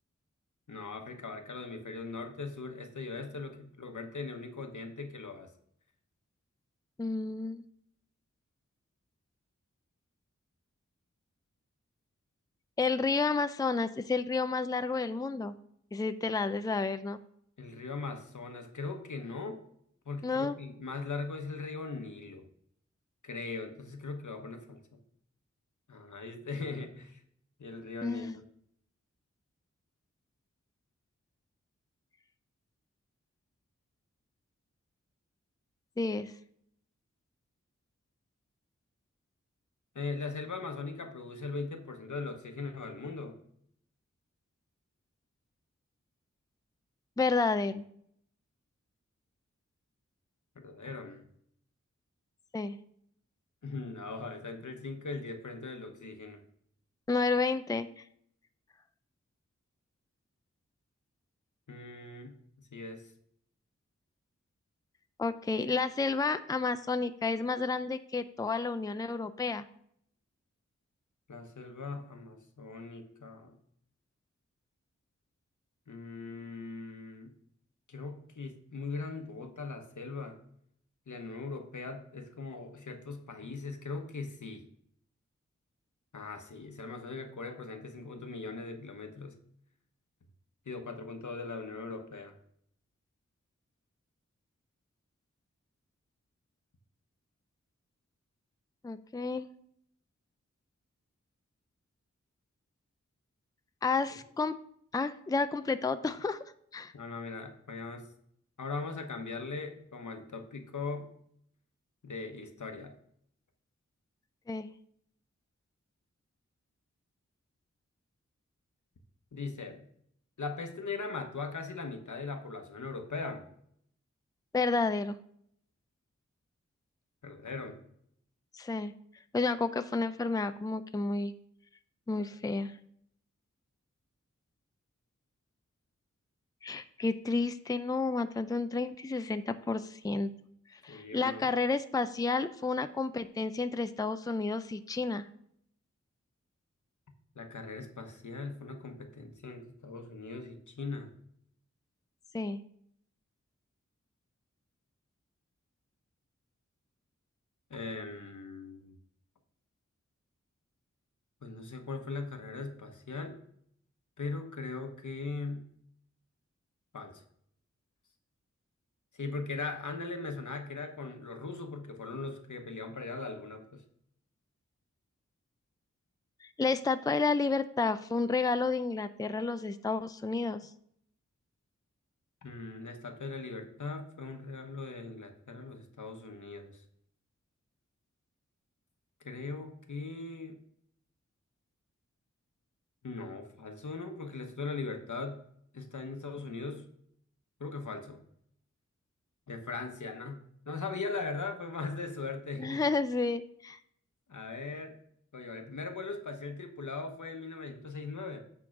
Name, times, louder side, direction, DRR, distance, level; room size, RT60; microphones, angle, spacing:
voice 1, 0.7-5.5 17.6-19.6 20.0-22.4 23.2-25.0 25.9-27.2 27.6-28.4 39.9-43.4 50.6-51.2 53.6-56.4 61.7-62.3 62.7-63.1 71.3-73.6 75.9-77.3 77.9-80.4 81.1-84.6 86.1-89.4 90.7-92.3 106.9-108.0 108.6-111.1 112.0-112.9 119.3-119.8 120.4-123.4 127.2-127.8 140.9-141.5 147.3-151.1 157.7-159.0 161.4-163.4 164.2-165.7 166.9-167.2 169.1-173.8 182.4-186.8 189.2-190.6 193.0-195.4 195.7-196.9 197.6-198.2 199.5-202.8 204.3-204.9 205.3-208.4, left 4 dB, 85° left, 5 dB, 1.1 m, -40 dB
voice 2, 7.0-7.6 12.8-15.5 15.9-17.2 20.2-20.6 28.0-28.4 36.0-36.3 47.2-47.8 52.5-52.8 57.1-58.0 65.2-69.7 98.8-99.5 103.8-104.5 104.9-106.4 106.7-106.9 114.5-114.7 124.5-125.2 128.5-128.9 129.3-131.3 132.1-132.7 136.6-140.3 140.7-145.3 152.3-152.6 176.4-180.6 202.6-203.8, left 4 dB, 15° left, 11 dB, 0.4 m, -31 dB
8.6 x 3.8 x 5.9 m, 0.67 s
wide cardioid pair, 60°, 29 cm